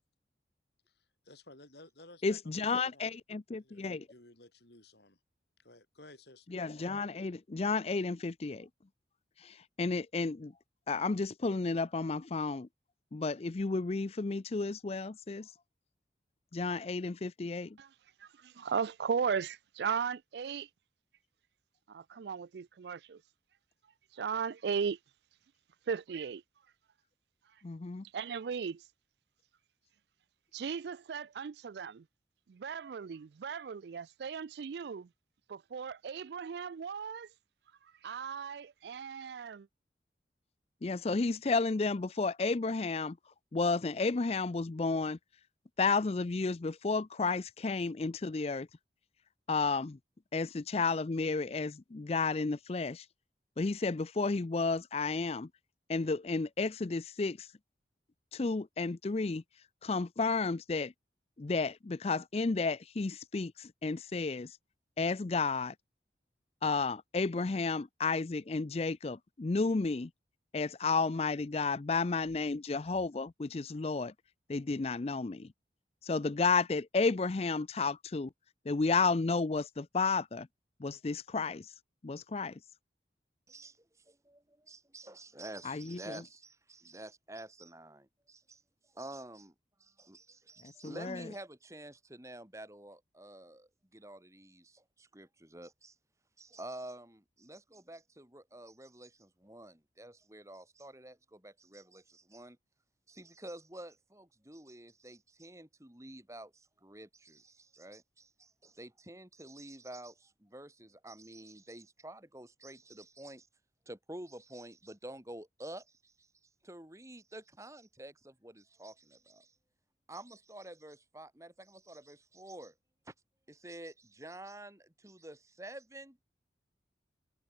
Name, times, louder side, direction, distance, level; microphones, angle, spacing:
voice 1, 1.3-3.1 3.6-5.2 5.6-6.5, left 2 dB, 65° left, 5.5 m, -56 dB
voice 2, 2.2-4.1 6.5-8.7 9.4-10.5 10.9-12.7 13.1-15.5 16.5-17.8 27.6-28.0 40.8-43.2 43.5-45.2 45.8-48.7 49.5-50.0 50.3-53.1 53.6-55.5 55.9-57.5 58.3-59.4 59.8-60.9 61.4-64.6 65.0-65.7 66.6-70.1 70.5-74.1 74.5-75.5 76.0-78.3 78.7-80.5 80.8-81.7 82.0-82.5 85.6-86.2 90.8-91.3, left 4 dB, 35° left, 0.5 m, -32 dB
voice 3, 18.2-20.7 21.9-23.2 24.1-25.0 25.9-26.4 28.1-28.8 30.5-32.0 32.5-35.1 35.5-37.3 38.0-39.7, right 6 dB, 70° right, 0.4 m, -36 dB
voice 4, 83.5-83.8 84.1-88.6 88.9-89.5 89.8-95.9 96.4-102.6 103.1-113.5 113.9-116.3 116.6-119.5 120.1-122.7 123.1-123.2 123.5-126.2, right 1 dB, 15° right, 3.1 m, -49 dB
head